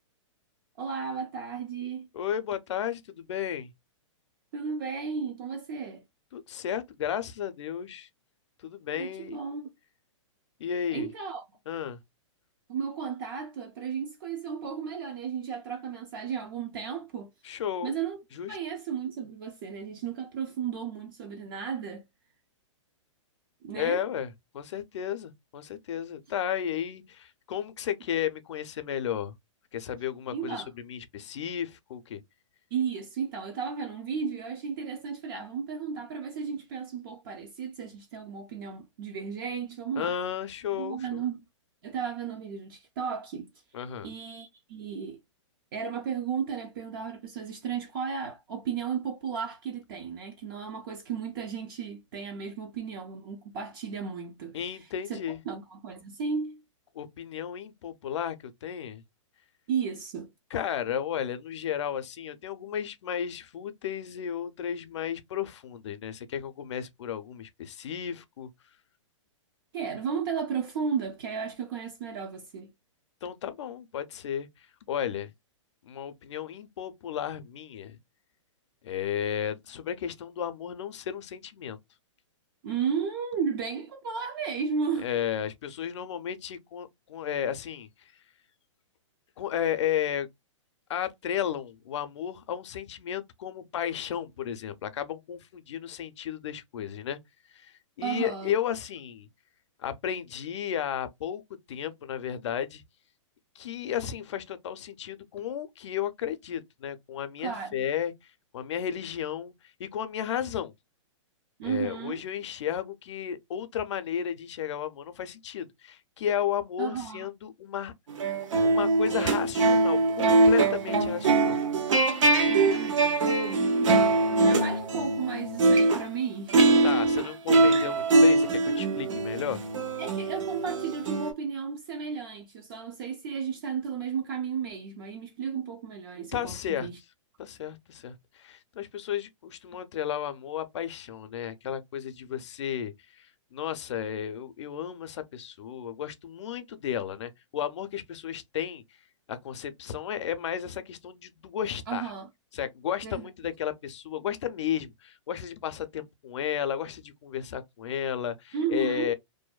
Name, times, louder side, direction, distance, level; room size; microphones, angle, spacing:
voice 1, 0.8-2.1 4.5-6.0 9.0-9.7 10.9-11.4 12.7-17.3 17.8-18.2 18.5-22.0 23.6-24.0 30.3-30.7 32.7-40.2 40.7-41.4 41.8-43.5 44.0-45.2 45.7-56.6 59.7-60.3 69.7-72.7 82.6-85.1 98.0-98.5 107.4-107.8 111.6-112.2 116.8-117.3 122.5-123.2 124.3-126.7 130.0-137.0 151.9-152.3 153.0-153.3 158.5-159.1, right 6 dB, 45° right, 0.5 m, -34 dB
voice 2, 2.1-3.7 6.3-8.1 8.6-9.4 10.6-11.1 11.7-12.0 17.4-18.0 18.3-18.6 23.8-29.4 29.7-32.2 40.0-41.2 43.7-44.1 54.5-55.4 57.0-59.0 60.5-68.5 73.2-74.5 74.9-75.3 75.8-78.0 78.8-81.8 85.0-87.9 89.4-90.3 90.9-97.2 97.5-99.3 99.8-101.4 101.7-102.8 103.6-108.1 108.5-109.5 109.8-110.7 111.6-117.9 118.6-121.6 126.8-129.6 136.3-136.9 137.4-148.8 149.3-152.1 152.5-159.1, left 9 dB, 60° left, 0.5 m, -33 dB
sound 1, 118.1-126.1 126.5-131.3, right 2 dB, 75° right, 0.8 m, -23 dB
2.6 x 2.1 x 2.2 m
hypercardioid pair, 155°, 16 cm